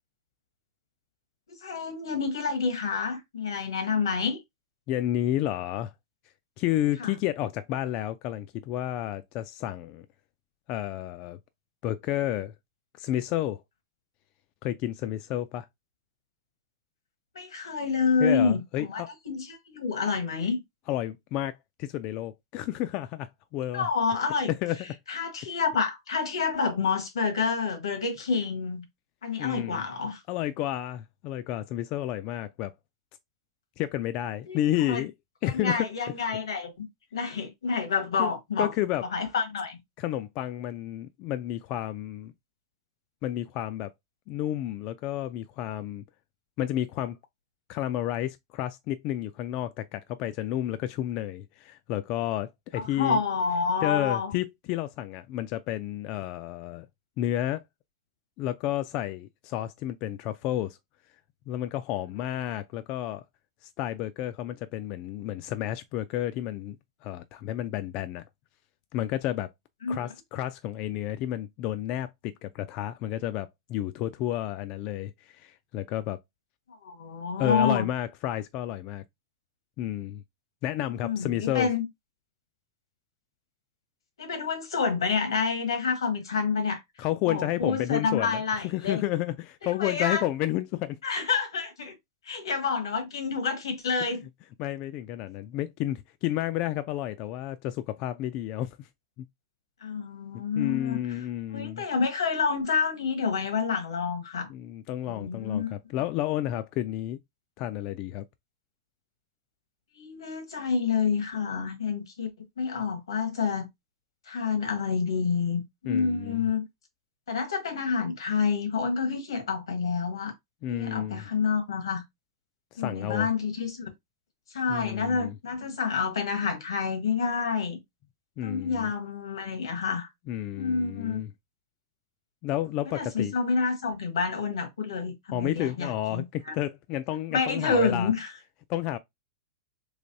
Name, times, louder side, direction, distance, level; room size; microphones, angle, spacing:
voice 1, 1.6-4.4 7.0-7.1 17.3-20.6 23.7-24.5 25.1-28.8 29.2-30.2 34.5-34.6 34.9-35.0 35.4-36.9 37.1-38.7 39.0-39.8 52.7-54.4 69.8-70.1 76.7-77.9 81.0-81.8 84.2-86.8 87.3-89.0 89.8-90.2 91.0-91.9 92.2-94.2 99.8-101.2 101.5-104.5 105.1-105.7 109.9-112.3 112.6-113.7 114.3-116.6 117.3-120.3 120.7-122.0 122.8-123.9 124.5-127.8 128.4-130.1 130.5-131.2 132.9-136.5 137.3-138.3, left 5 dB, 90° left, 1.2 m, -28 dB
voice 2, 4.9-5.9 6.6-10.1 10.7-11.4 11.8-12.5 13.0-13.6 14.6-15.7 18.2-19.1 20.9-23.9 24.5-24.8 29.4-29.8 30.3-32.7 33.8-35.1 35.4-35.8 38.2-38.3 38.6-39.0 40.0-42.3 43.2-43.9 44.3-46.0 46.6-47.2 47.7-53.2 53.8-56.9 57.2-57.6 58.4-60.8 61.5-63.2 63.6-66.8 67.0-68.2 68.9-69.5 69.9-76.2 77.4-79.0 79.8-80.2 80.6-81.7 87.0-91.0 94.6-98.9 99.2-99.3 100.3-101.9 104.5-107.2 107.6-108.3 115.9-116.5 120.6-121.3 122.7-123.3 124.7-125.3 128.4-128.9 130.3-131.3 132.4-133.3 135.3-138.1 138.7-139.0, left 13 dB, 40° left, 0.3 m, -31 dB
3.2 x 3.2 x 2.6 m
hypercardioid pair, 130°, 2 cm